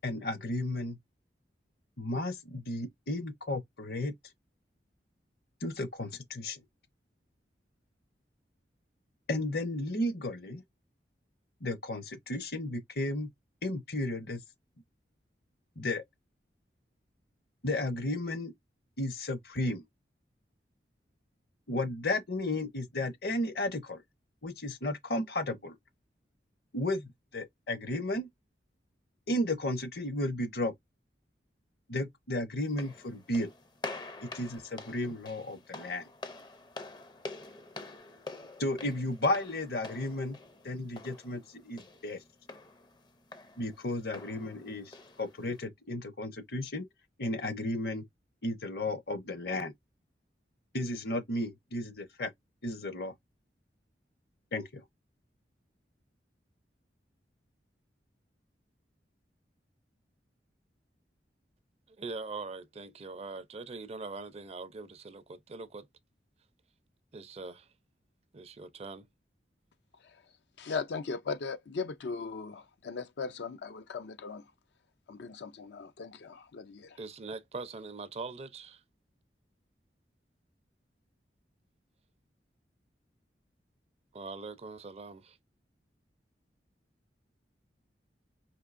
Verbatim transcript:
an agreement must be incorporated to the Constitution. And then legally, the Constitution became imperial. The, the agreement is supreme. What that means is that any article which is not compatible with the agreement in the Constitution will be dropped. The, the agreement forbids. It is a supreme law of the land. So if you violate the agreement, then legitimacy is dead, because the agreement is incorporated in the Constitution, and the agreement is the law of the land. This is not me. This is the fact. This is the law. Thank you. Yeah, all right. Thank you. Uh, Traitor, you don't have anything. I'll give it to Silokot. Silokot, it's, uh, it's your turn. Yeah, thank you. But uh, give it to the next person. I will come later on. I'm doing something now. Thank you. Glad to hear. Is the next person in Mataldit? Wa alaikum salam.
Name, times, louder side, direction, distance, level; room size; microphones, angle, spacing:
voice 1, 0.0-1.0 2.0-4.1 5.6-6.6 9.3-10.6 11.6-13.3 13.6-14.4 15.8-16.0 17.6-18.5 19.0-19.8 21.7-24.0 24.4-25.8 26.7-28.3 29.3-30.7 31.9-33.5 34.3-36.1 38.6-40.4 40.6-42.2 43.6-46.8 47.2-48.0 48.4-49.7 50.7-52.3 52.6-53.1 54.5-54.8, left 1 dB, 60° left, 0.8 m, -33 dB
sound 1, 32.6-45.6, left 3 dB, 25° left, 0.5 m, -47 dB
voice 2, 62.0-65.9 67.1-67.7 68.3-69.1 77.0-78.8 84.1-85.4, right 3 dB, 35° right, 0.4 m, -42 dB
voice 3, 70.6-74.5 75.1-77.0, left 4 dB, 75° left, 0.4 m, -38 dB
4.5 x 2.7 x 2.5 m
head